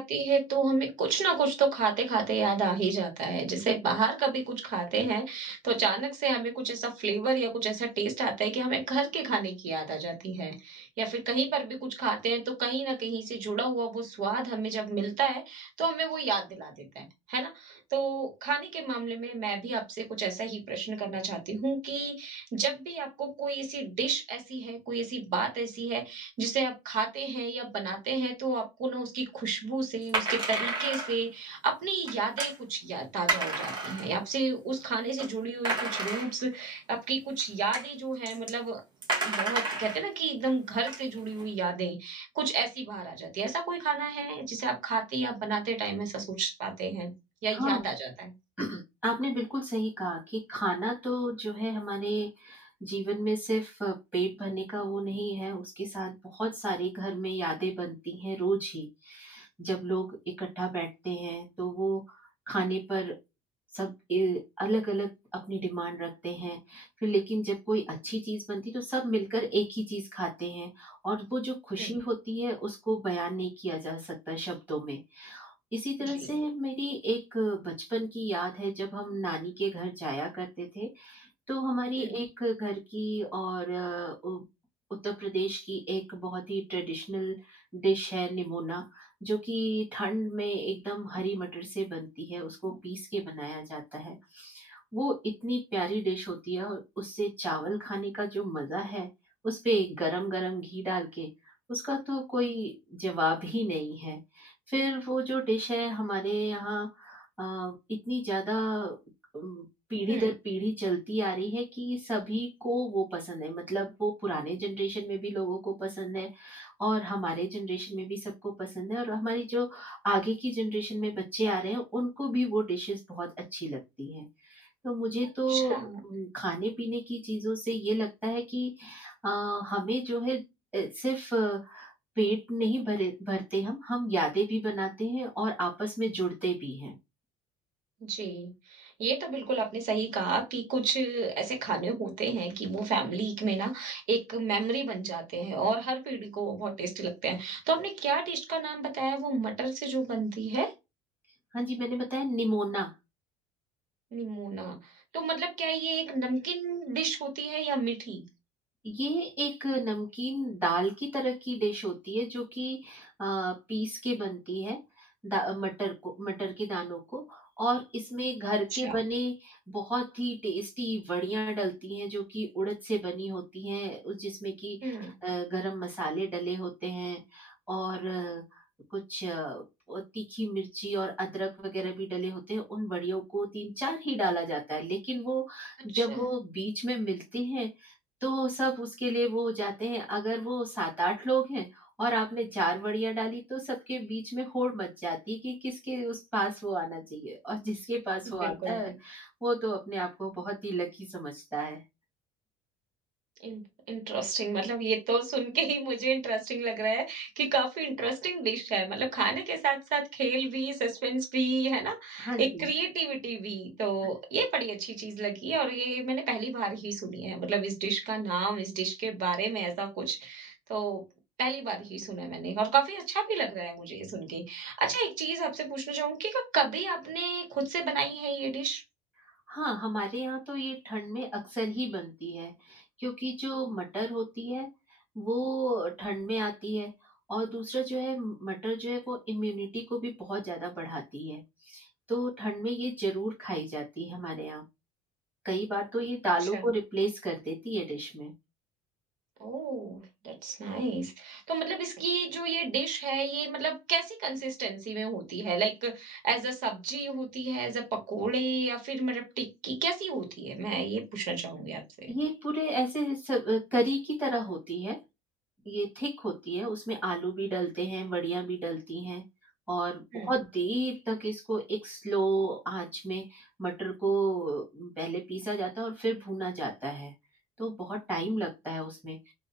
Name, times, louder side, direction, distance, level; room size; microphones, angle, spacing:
voice 1, 0.0-38.8 39.2-47.1 47.4-48.3 71.8-71.9 76.0-76.3 82.0-82.1 110.1-110.3 125.5-126.0 138.0-150.7 154.1-158.2 168.7-169.0 174.8-175.1 185.9-186.3 198.3-198.9 203.4-221.0 221.4-228.8 246.5-246.6 249.4-262.1 270.1-270.3, right 4 dB, 60° right, 1.7 m, -31 dB
sound 1, 30.1-31.2 32.0-32.5 33.3-34.1 34.8-34.9 35.2-35.3 35.6-36.6 37.4-37.5 37.7-37.9 38.3-38.5 39.0-40.0 40.5-40.6 40.9-41.4, right 2 dB, 30° right, 1.6 m, -31 dB
voice 2, 47.5-47.9 48.6-63.2 63.7-84.4 85.0-99.1 99.4-101.3 101.7-107.8 108.1-109.0 109.3-109.6 109.9-125.8 126.1-130.4 130.7-137.0 151.5-152.9 158.8-178.6 178.9-179.6 179.9-187.9 188.2-201.8 212.2-212.6 229.2-234.7 235.1-236.9 237.3-244.6 245.4-248.3 262.1-265.0 265.6-269.2 269.7-277.1 277.6-279.3, right 1 dB, 10° right, 2.0 m, -32 dB
3.8 x 2.5 x 2.8 m
cardioid pair, 125°, 15 cm